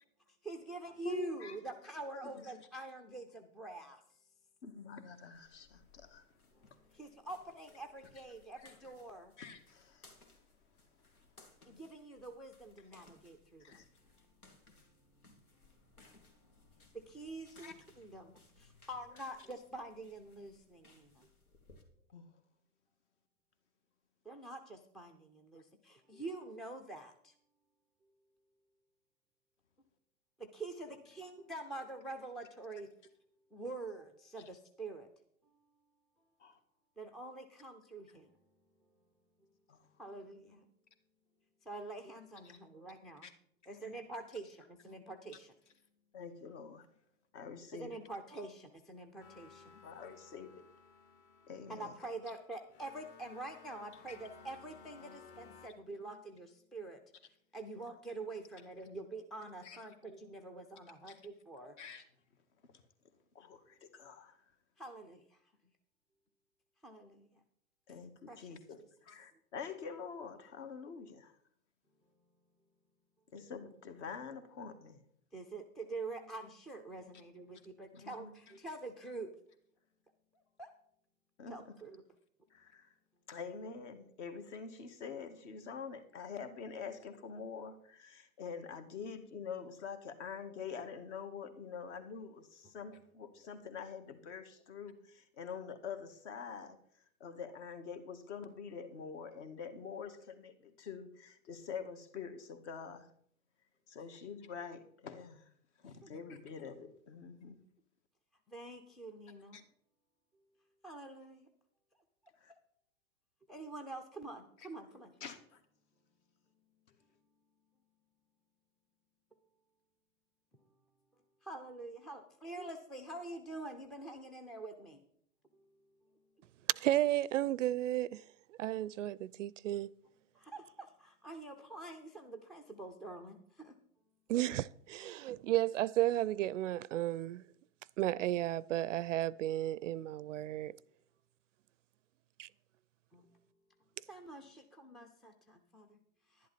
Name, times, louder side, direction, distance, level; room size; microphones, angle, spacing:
voice 1, 0.4-4.0 7.0-9.3 11.7-13.8 17.1-18.3 18.6-21.2 24.3-27.3 30.4-32.9 33.5-35.1 37.0-38.3 40.0-40.6 41.7-43.3 43.7-45.5 47.8-49.8 51.7-57.0 57.5-61.7 64.8-65.2 66.8-67.3 68.3-68.5 68.8-68.9 75.3-79.3 80.6-80.7 81.5-82.0 106.0-106.1 108.5-109.6 110.8-111.5 113.5-115.3 121.4-125.0 130.4-133.7 143.1-143.2 144.1-146.0, right 2 dB, ahead, 0.4 m, -46 dB
voice 2, 1.0-1.6 2.2-2.3 4.6-6.3 8.6-8.7 9.4-10.2 13.6-13.8 17.6-17.7 22.1-22.2 36.4-36.6 39.7-39.9 42.4-42.6 43.2-43.3 46.1-46.9 47.3-48.0 49.8-50.5 51.5-51.9 54.1-54.2 59.6-59.8 61.1-61.2 61.8-62.0 62.7-62.8 63.4-64.4 67.9-71.4 73.3-75.0 77.9-78.3 81.4-81.6 82.5-82.9 83.3-96.8 97.2-103.1 103.9-105.4 105.8-107.6 109.5-109.6 112.4-112.5 114.6-114.7 115.2-115.6, left 6 dB, 55° left, 1.8 m, -46 dB
sound 1, 5.3-21.8, left 3 dB, 85° left, 2.5 m, -64 dB
sound 2, 49.2-55.7, left 5 dB, 35° left, 1.3 m, -58 dB
voice 3, 126.7-129.9 134.3-137.4 138.0-140.8 142.4-142.5, right 14 dB, 60° right, 0.5 m, -33 dB
11.0 x 11.0 x 4.1 m
hypercardioid pair, 115°, 42 cm